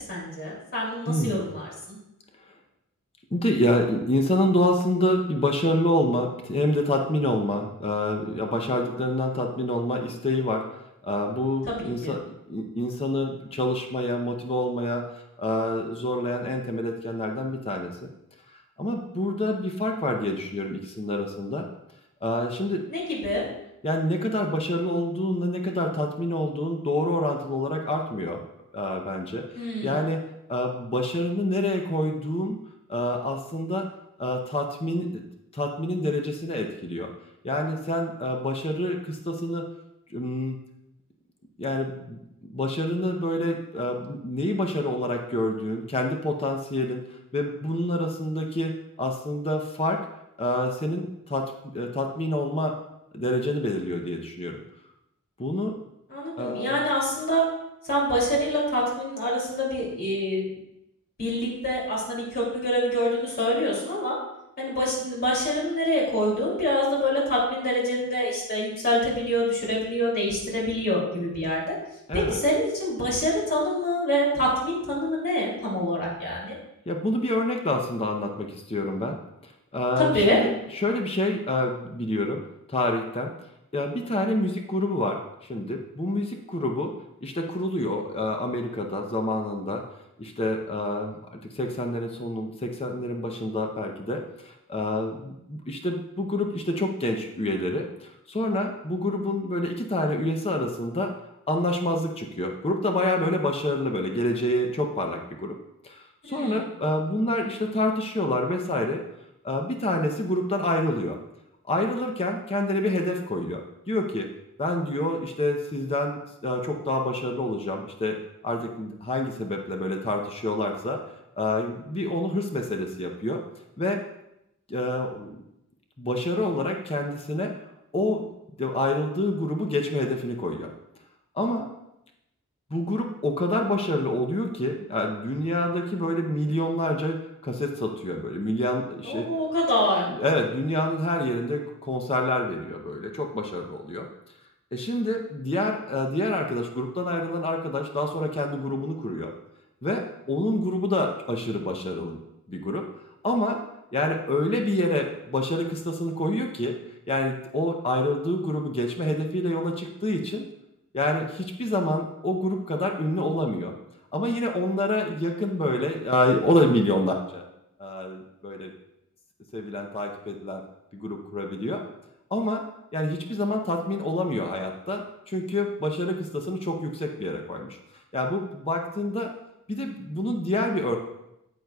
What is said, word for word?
sence? Sen bunu nasıl Hımm. yorumlarsın? De ya, insanın doğasında bir başarılı olma, hem de tatmin olma, eee, ya, başardıklarından tatmin olma isteği var. Eee, bu Tabii insa ki. i insanı çalışmaya, motive olmaya, eee, zorlayan en temel etkenlerden bir tanesi. Ama burada bir fark var diye düşünüyorum ikisinin arasında. Eee, şimdi, Ne gibi? yani, ne kadar başarılı olduğunla ne kadar tatmin olduğun doğru orantılı olarak artmıyor, eee, bence. Yani, Hımm. eee, başarını nereye koyduğun, eee, aslında, eee, tatmin tatminin derecesini etkiliyor. Yani, sen, eee, başarı kıstasını, ımm, yani, başarını, böyle, eee, neyi başarı olarak gördüğün, kendi potansiyelin ve bunun arasındaki aslında fark, eee, senin tat eee, tatmin olma dereceni belirliyor diye düşünüyorum. Bunu, eee Anladım. Yani, aslında sen başarıyla tatminin arasında bir, iii, birlikte aslında bir köprü görevi gördüğünü söylüyorsun ama, hani, baş başarını nereye koyduğun biraz da, böyle, tatmin dereceni de, işte, yükseltebiliyor, düşürebiliyor, değiştirebiliyor gibi bir yerde. Peki, Evet. senin için başarı tanımı ve tatmin tanımı ne tam olarak yani? Ya, bunu bir örnekle aslında anlatmak istiyorum ben. Eee, Tabii. şimdi şöyle bir şey, eee, biliyorum tarihten. Ya, bir tane müzik grubu var şimdi. Bu müzik grubu, işte, kuruluyor, eee, Amerika'da zamanında. İşte, eee, artık seksenlerin sonu, seksenlerin başında belki de. Eee, işte, bu grup, işte, çok genç üyeleri. Sonra bu grubun, böyle, iki tane üyesi arasında anlaşmazlık çıkıyor. Grup da bayağı, böyle, başarılı, böyle, geleceği çok parlak bir grup. Sonra, Hımm. eee, bunlar, işte, tartışıyorlar vesaire. Eee, bir tanesi gruptan ayrılıyor. Ayrılırken kendine bir hedef koyuyor. Diyor ki, "Ben" diyor, "işte, sizden s çok daha başarılı olacağım." İşte, artık hangi sebeple böyle tartışıyorlarsa, eee, bir onu hırs meselesi yapıyor ve, eee, başarı olarak kendisine o d ayrıldığı grubu geçme hedefini koyuyor. Ama bu grup o kadar başarılı oluyor ki, yani, dünyadaki böyle milyonlarca kaset satıyor, böyle milyon şey. O! O kadar. Evet, dünyanın her yerinde konserler veriyor böyle, çok başarılı oluyor. E, şimdi diğer, eee, diğer arkadaş, gruptan ayrılan arkadaş daha sonra kendi grubunu kuruyor ve onun grubu da aşırı başarılı bir grup ama, yani, öyle bir yere başarı kıstasını koyuyor ki, yani, o ayrıldığı grubu geçme hedefiyle yola çıktığı için, yani, hiçbir zaman o grup kadar ünlü olamıyor. Ama yine onlara yakın böyle, aaa, o da milyonlarca, aaa, böyle s sevilen, takip edilen bir grup kurabiliyor. Ama, yani, hiçbir zaman tatmin olamıyor hayatta. Çünkü başarı kıstasını çok yüksek bir yere koymuş. Ya, bu baktığında bir de bunun diğer bir ör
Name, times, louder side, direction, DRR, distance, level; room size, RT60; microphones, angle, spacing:
voice 1, 0.1-2.0 11.7-11.8 12.0-12.1 22.9-23.4 29.5-30.0 56.1-57.5 57.8-60.5 61.2-64.2 64.6-71.7 72.1-76.6 80.0-80.4 106.3-106.6 139.0-140.1, equal, 45° left, -4 dB, 2.7 m, -26 dB
voice 2, 1.1-1.4 3.3-10.7 11.0-12.2 12.5-15.0 15.4-17.9 18.8-21.7 22.2-22.9 23.8-28.4 28.7-30.2 30.5-32.6 32.9-33.9 34.2-35.2 35.5-37.1 37.4-39.7 40.1-40.6 41.6-47.0 47.3-50.0 50.4-52.7 53.1-54.6 55.4-55.8 56.4-56.8 72.1-72.4 76.9-79.2 79.7-82.4 82.7-83.3 83.7-85.2 85.5-86.9 87.2-89.8 90.2-101.1 101.5-105.6 105.8-109.0 109.4-111.2 111.7-113.6 113.9-114.3 114.6-118.2 118.4-121.0 121.4-123.4 123.8-124.0 124.7-125.4 126.0-127.5 127.9-128.3 128.6-130.7 131.3-131.7 132.7-139.3 140.1-144.1 144.7-149.3 149.8-152.2 152.5-152.8 153.2-153.6 153.9-156.7 157.1-160.4 160.9-163.7 164.1-167.4 167.8-168.7 169.5-170.6 170.9-171.8 172.3-172.6 172.9-177.8 178.1-179.3 179.7-181.0, left 1 dB, 25° left, 3 dB, 0.6 m, -27 dB
8.9 x 8.0 x 2.3 m, 0.84 s
head